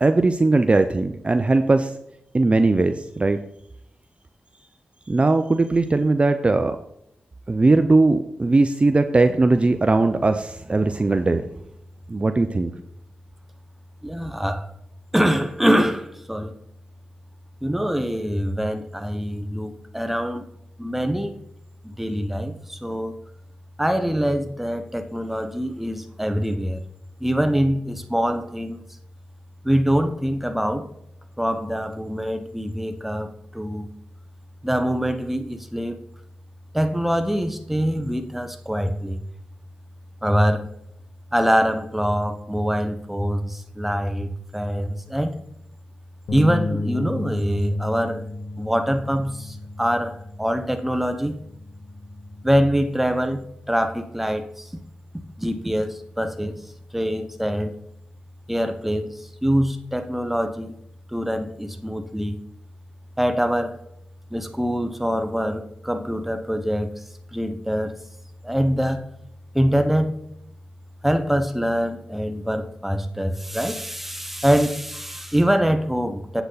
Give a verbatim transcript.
every single day, I think, and help us in many ways, right? Now, could you please tell me that uh, where do we see the technology around us every single day? What do you think? Yeah. Sorry. You know, eh, when I look around many daily life, so I realize that technology is everywhere, even in small things we don't think about, from the moment we wake up to the moment we sleep. Technology stay with us quietly. Our alarm clock, mobile phones, light, fans, and even you know eh, our water pumps are all technology. When we travel, traffic lights, G P S, buses, trains, and airplanes use technology to run smoothly. At our schools or work, computer projects, printers, and the internet help us learn and work faster, right? And even at home,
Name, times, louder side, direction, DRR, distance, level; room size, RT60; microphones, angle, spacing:
voice 1, 0.0-1.9 2.3-3.4 5.1-6.8 7.5-11.4 12.1-12.7, right 3 dB, 35° right, 8 dB, 0.5 m, -19 dB
voice 2, 14.0-14.7 15.1-16.5 17.6-20.5 20.8-21.3 21.8-23.1 23.8-26.8 27.2-28.8 29.6-30.9 31.4-33.9 34.6-36.0 36.7-39.2 40.2-40.7 41.3-45.3 46.3-48.2 48.6-51.4 52.4-54.7 55.4-57.8 58.5-60.8 61.1-62.4 63.2-63.8 64.3-66.9 67.3-68.0 68.4-69.1 69.5-70.1 71.0-76.4, equal, 5° right, 7 dB, 1.0 m, -24 dB
Bass guitar, 46.3-52.5, left 2 dB, 80° left, 1.3 m, -33 dB
8.1 x 8.0 x 4.0 m, 0.76 s
cardioid pair, 55°, 3 cm